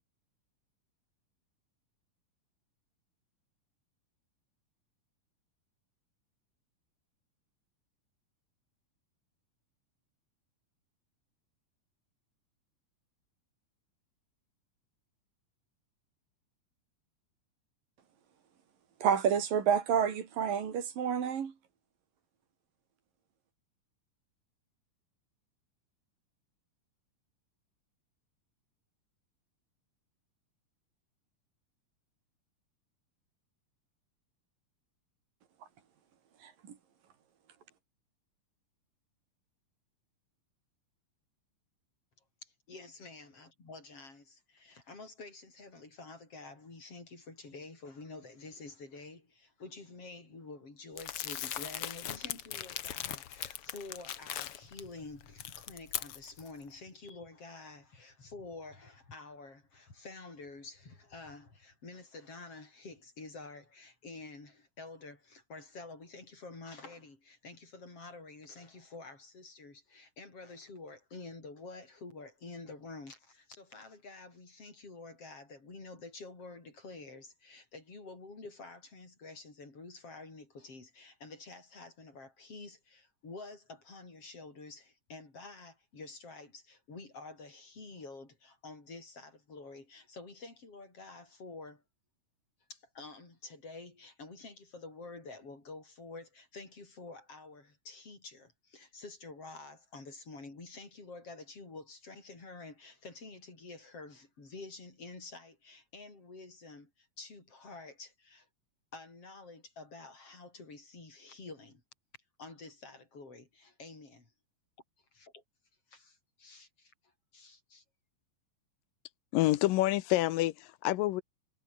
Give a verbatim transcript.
Prophetess Rebecca, are you praying this morning? Yes, ma'am. I apologize. Our most gracious Heavenly Father, God, we thank you for today, for we know that this is the day which you've made. We will rejoice, we will be glad in it. Thank you, Lord God, for our healing clinic on this morning. Thank you, Lord God, for our founders. Uh, Minister Donna Hicks Izard and Elder Marcella. We thank you for Ma Betty. Thank you for the moderators. Thank you for our sisters and brothers who are in the what, who are in the room. So, Father God, we thank you, Lord God, that we know that your word declares that you were wounded for our transgressions and bruised for our iniquities, and the chastisement of our peace was upon your shoulders, and by your stripes we are the healed on this side of glory. So we thank you, Lord God, for um today, and we thank you for the word that will go forth. Thank you for our teacher, Sister Roz, on this morning. We thank you, Lord God, that you will strengthen her and continue to give her vision, insight, and wisdom to part a knowledge about how to receive healing on this side of glory. Amen. Mm, good morning, family. I will read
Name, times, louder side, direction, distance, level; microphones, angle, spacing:
voice 1, 19.0-21.6 35.6-35.7 36.4-36.8, right 8 dB, 85° right, 4.6 m, -29 dB
voice 2, 42.4-91.8 92.7-108.5 108.9-111.8 112.4-114.3 115.1-115.4 115.9-116.9 117.3-117.8, left 3 dB, 45° left, 7.1 m, -49 dB
Crumpling crinkling, 51.0-54.8 55.2-56.5, left 11 dB, 60° left, 1.5 m, -39 dB
voice 3, 119.3-121.2, left 16 dB, 90° left, 2.5 m, -27 dB
omnidirectional pair, 3.9 m